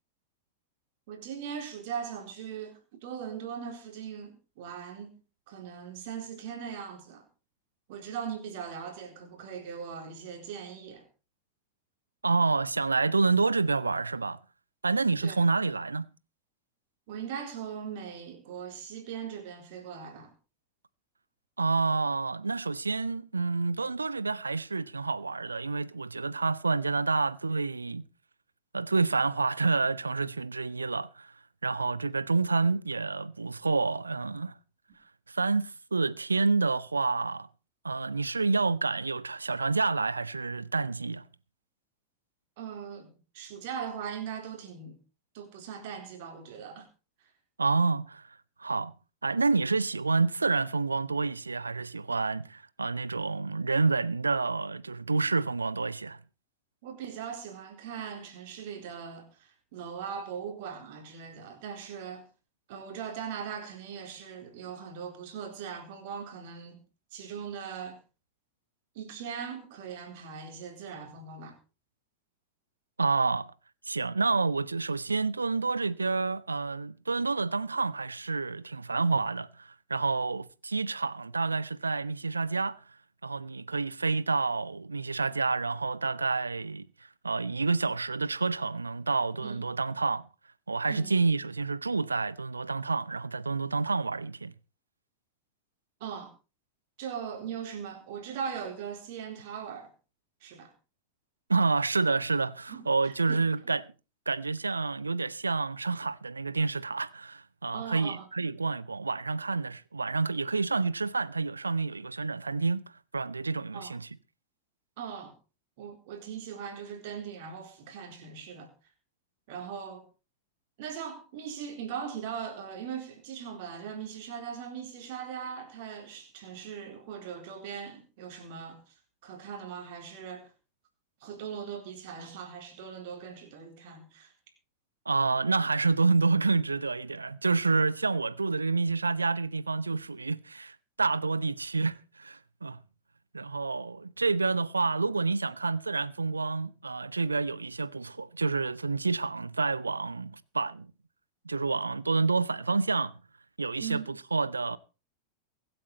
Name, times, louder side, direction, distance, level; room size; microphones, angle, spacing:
voice 1, 1.1-5.2 5.5-7.3 7.9-11.1 15.2-15.3 17.1-20.3 42.6-45.0 45.3-46.9 56.8-62.2 62.7-66.8 67.1-68.0 68.9-71.6 89.4-89.6 90.9-91.1 96.0-96.3 97.0-99.9 100.4-100.7 102.7-103.4 107.7-108.3 113.7-113.9 115.0-115.3 115.8-118.7 119.5-120.1 120.8-128.9 129.2-130.5 131.2-134.3 153.8-154.1, right 7 dB, 50° right, 4.1 m, -40 dB
voice 2, 12.2-14.4 14.8-16.1 21.6-28.0 28.7-31.3 31.6-34.5 35.3-37.5 37.8-41.2 47.6-48.3 48.6-48.9 49.2-56.2 73.0-73.5 73.9-82.8 83.2-86.8 87.2-90.2 90.7-94.5 101.5-103.8 104.3-112.8 113.1-114.1 135.1-142.8 143.3-150.9 151.4-153.1 153.6-154.0 154.3-154.8, right 4 dB, 80° right, 0.6 m, -28 dB
23.5 x 8.7 x 4.2 m
figure-of-eight pair, 90°, 0 cm